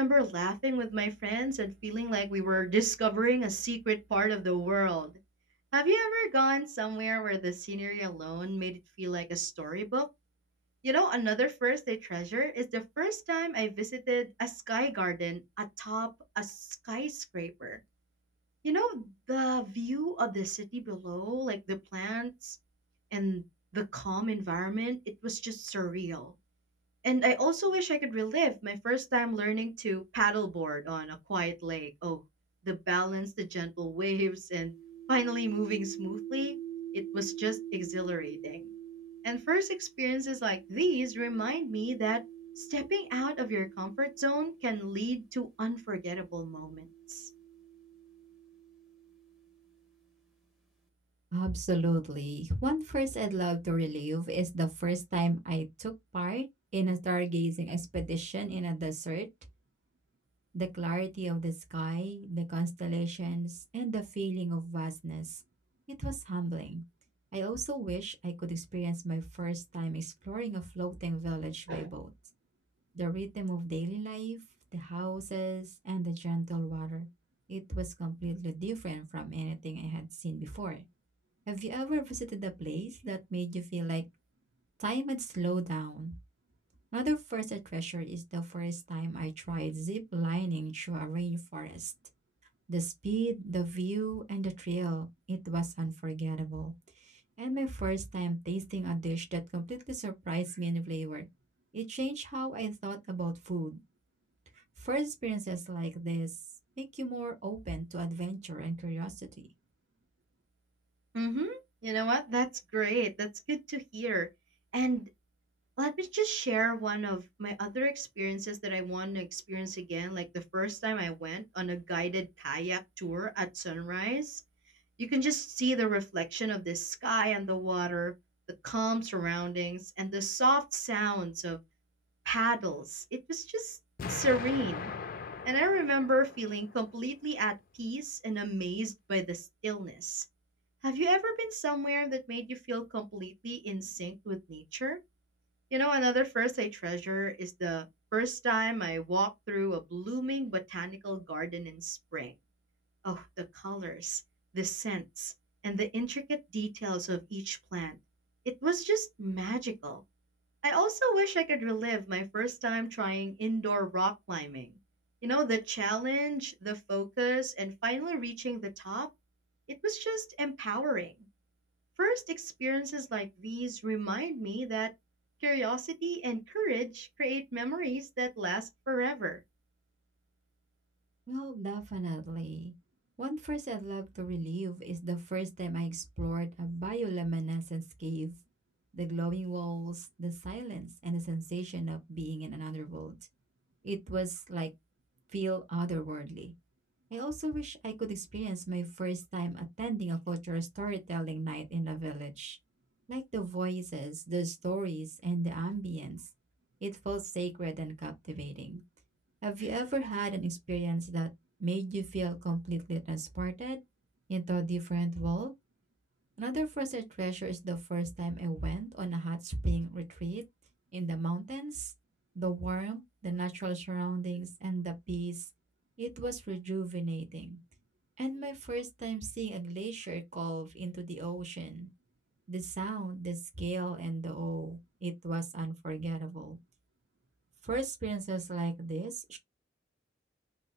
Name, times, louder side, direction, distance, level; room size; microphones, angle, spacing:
voice 1, 0.0-5.1 5.7-10.1 10.8-16.1 16.4-16.6 16.8-17.8 18.6-22.6 23.1-23.4 23.7-25.0 25.2-26.3 27.0-32.2 32.6-34.7 35.1-36.5 36.9-38.7 39.2-42.2 42.6-47.3 71.7-71.9 111.1-114.3 114.7-115.0 115.8-124.4 125.0-128.1 128.6-131.6 132.3-133.8 134.1-134.9 135.4-140.2 140.8-145.0 145.7-147.9 148.1-152.3 153.0-153.2 153.5-154.2 154.5-155.3 155.6-158.0 158.6-160.0 160.6-164.7 165.2-169.1 169.8-171.1 172.0-174.9 175.4-179.4, right 2 dB, 85° right, 0.7 m, -32 dB
sound 1, 34.6-45.0 45.9-49.6, right 12 dB, ahead, 0.7 m, -45 dB
voice 2, 51.3-56.5 56.7-59.3 60.5-65.4 66.0-66.8 67.3-72.1 72.9-74.4 74.7-77.1 77.5-80.8 81.5-84.0 84.8-86.1 86.9-91.9 92.7-96.7 97.0-101.3 101.7-103.8 104.8-106.3 106.8-109.1 181.3-182.7 183.2-188.3 188.9-193.2 193.8-194.7 195.3-196.5 197.1-202.6 203.1-206.2 206.8-208.8 209.4-211.3 211.6-213.8 214.3-215.5 216.4-220.4 220.9-221.9 222.3-225.4 226.0-227.6 228.2-231.9 232.5-236.6 237.6-239.4, right 3 dB, 40° right, 0.6 m, -35 dB
Explosion, 134.0-137.0, left 5 dB, 50° left, 0.4 m, -40 dB
2.8 x 2.1 x 4.1 m
head